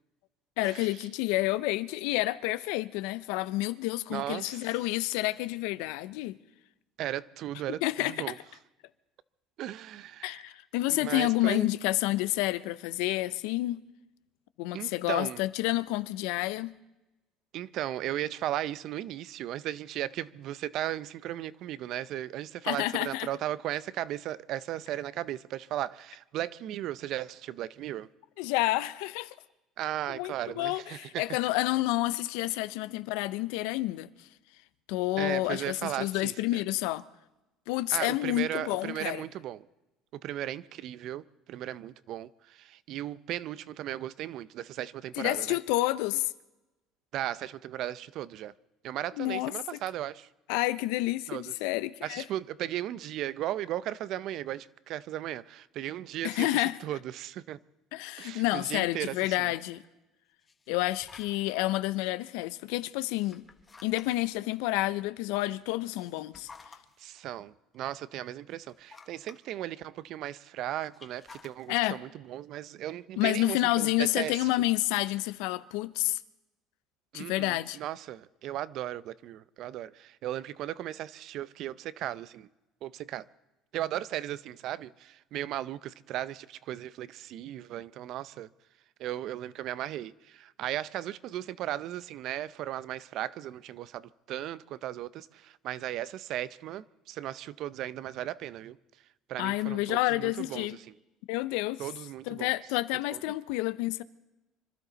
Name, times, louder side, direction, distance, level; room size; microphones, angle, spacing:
voice 1, 0.6-6.4 7.8-8.3 10.2-13.8 14.6-16.7 22.6-23.3 28.4-29.3 30.1-34.1 34.9-37.0 37.7-39.2 45.2-46.3 49.2-49.5 50.5-52.2 56.2-56.8 57.9-59.8 60.7-63.4 63.8-66.5 71.7-72.0 73.2-76.2 77.1-77.8 99.4-100.8 101.3-101.8 102.3-104.0, left 18 dB, 90° left, 0.6 m, -29 dB
voice 2, 4.1-4.7 7.0-8.4 9.6-10.4 10.9-11.7 14.7-15.4 17.5-28.1 29.8-31.2 35.2-36.6 37.9-39.7 40.1-45.6 47.1-48.5 48.8-50.3 51.3-51.5 52.0-57.6 58.2-59.5 67.0-74.5 77.1-82.5 82.8-83.3 83.7-88.5 89.0-98.8 99.3-100.8 101.8-102.5 103.1-103.2, right 13 dB, 60° right, 0.5 m, -36 dB
sound 1, 60.4-61.7 62.8-64.3 65.6-67.0 67.7-67.8 68.4-69.4 70.8-71.7, left 4 dB, 25° left, 1.2 m, -53 dB
25.5 x 12.5 x 4.0 m
cardioid pair, 125°, 0 cm